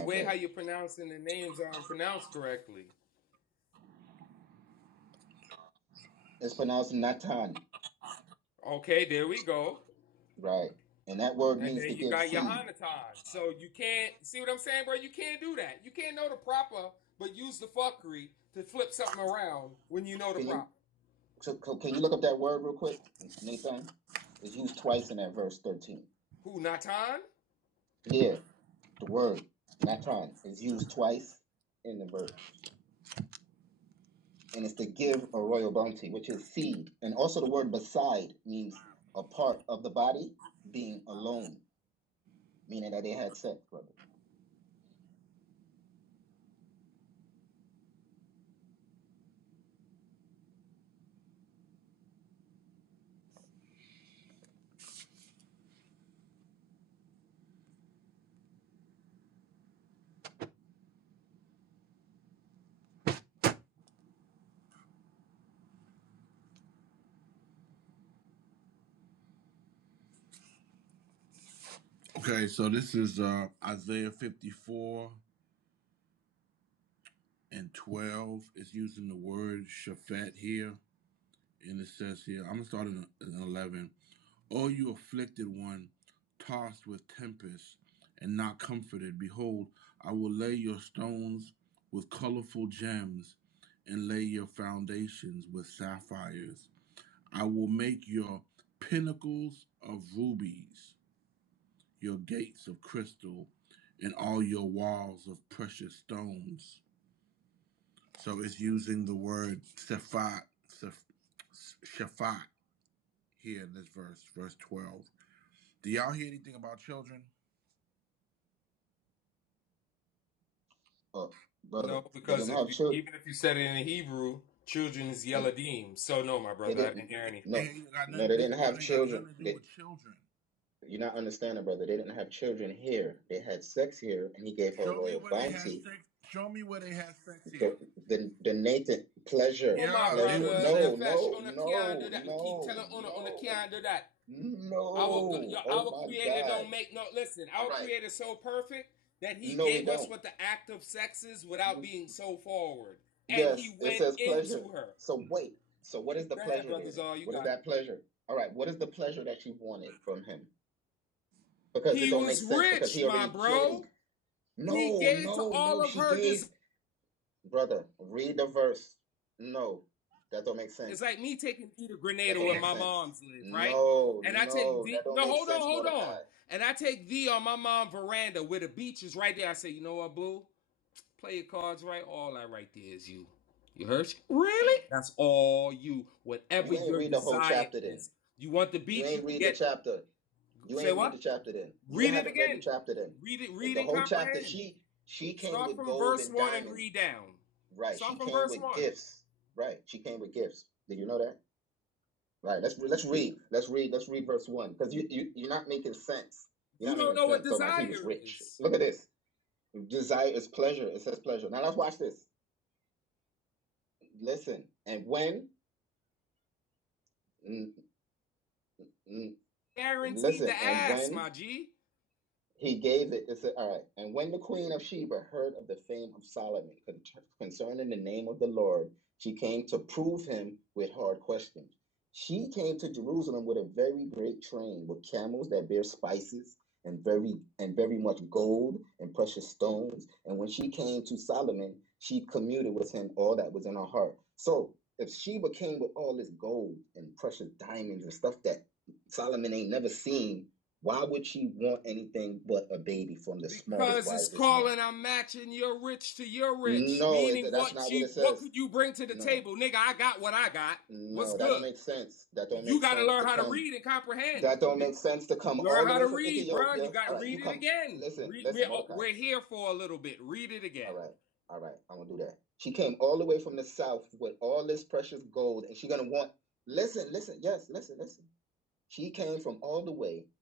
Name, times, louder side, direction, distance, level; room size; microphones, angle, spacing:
voice 1, 0.0-2.9 8.6-9.8 11.6-16.9 17.2-18.3 18.6-20.6 26.4-27.3 121.8-122.6 122.9-124.4 124.7-127.4 139.8-144.1 145.0-148.8 149.2-153.0 153.3-154.9 156.4-157.5 161.9-163.8 164.7-166.4 170.9-173.8 174.2-176.2 176.5-180.4 181.2-183.3 183.8-188.0 188.4-189.6 190.8-191.1 191.9-192.6 193.2-194.4 195.5-197.4 198.0-198.8 206.8-208.1 219.8-221.7 253.5-260.8 261.1-261.7 262.5-264.5 265.6-271.0, left 12 dB, 60° left, 0.7 m, -33 dB
voice 2, 1.3-2.4 3.7-5.3 5.6-5.7 6.2-6.6 8.0-8.2 12.8-13.4 19.0-19.2 21.9-22.0 22.9-23.0 23.3-23.7 24.1-24.8 28.0-28.3 29.0-29.1 30.7-30.9 32.2-32.7 33.0-33.2 34.4-34.6 36.3-36.4 38.7-39.0 41.1-41.5 44.0-44.1 48.6-48.8 53.4-53.5 53.8-54.4 54.8-55.3 60.2-60.5 63.0-63.5 64.7-64.9 65.7-65.8 66.2-66.6 67.6-67.7 70.3-70.6 71.3-71.8 72.1-75.2 77.5-80.8 81.6-84.1 84.5-85.9 86.4-87.7 88.2-91.5 91.9-93.3 93.9-96.7 97.0-98.4 98.8-100.9 102.0-103.5 103.7-106.8 108.1-110.4 110.7-111.0 111.5-112.5 113.4-115.0 115.3-115.4 115.8-117.3 121.3-121.5 127.1-130.1 134.8-137.7 139.7-140.9 159.9-160.0 172.3-172.7, right 9 dB, 70° right, 0.5 m, -38 dB
voice 3, 6.4-7.6 10.4-10.7 11.1-12.6 20.4-20.6 21.4-22.9 23.2-23.9 24.5-26.0 28.1-28.4 29.0-29.4 29.8-31.2 31.8-32.3 34.5-38.8 39.1-40.3 40.6-41.6 42.7-43.9 121.1-121.3 121.6-122.9 125.3-125.4 126.7-127.0 127.4-127.6 128.1-129.5 130.8-135.8 137.6-137.7 138.1-139.0 139.3-139.8 140.1-143.6 144.3-146.6 147.6-147.9 149.4-150.1 151.7-151.8 153.3-154.6 155.0-155.5 155.8-156.9 157.2-158.0 158.3-160.4 161.8-163.8 164.6-166.4 167.4-168.9 169.4-169.8 170.3-170.9 172.3-172.9 173.4-176.2 184.6-184.7 186.6-188.0 188.9-190.0 190.6-193.1 193.6-194.7 195.1-196.8 197.7-199.1 199.6-200.6 200.9-201.3 202.4-206.2 206.8-209.0 209.7-212.1 214.1-215.4 217.4-217.7 219.1-219.3 220.0-221.2 222.6-226.7 227.4-228.9 229.2-231.7 232.1-236.4 236.8-241.7 242.0-244.1 244.4-244.7 245.0-248.6 249.1-250.4 250.8-254.6 256.6-258.4 259.1-259.4 260.9-262.1 262.3-263.1 263.4-263.6 264.3-266.1 266.4-267.6 267.9-269.0 270.8-271.1 271.5-272.3 272.6-276.3 276.7-278.1 278.9-280.2, right 5 dB, 40° right, 1.5 m, -33 dB
8.7 x 3.2 x 4.8 m
cardioid pair, 110°, 17 cm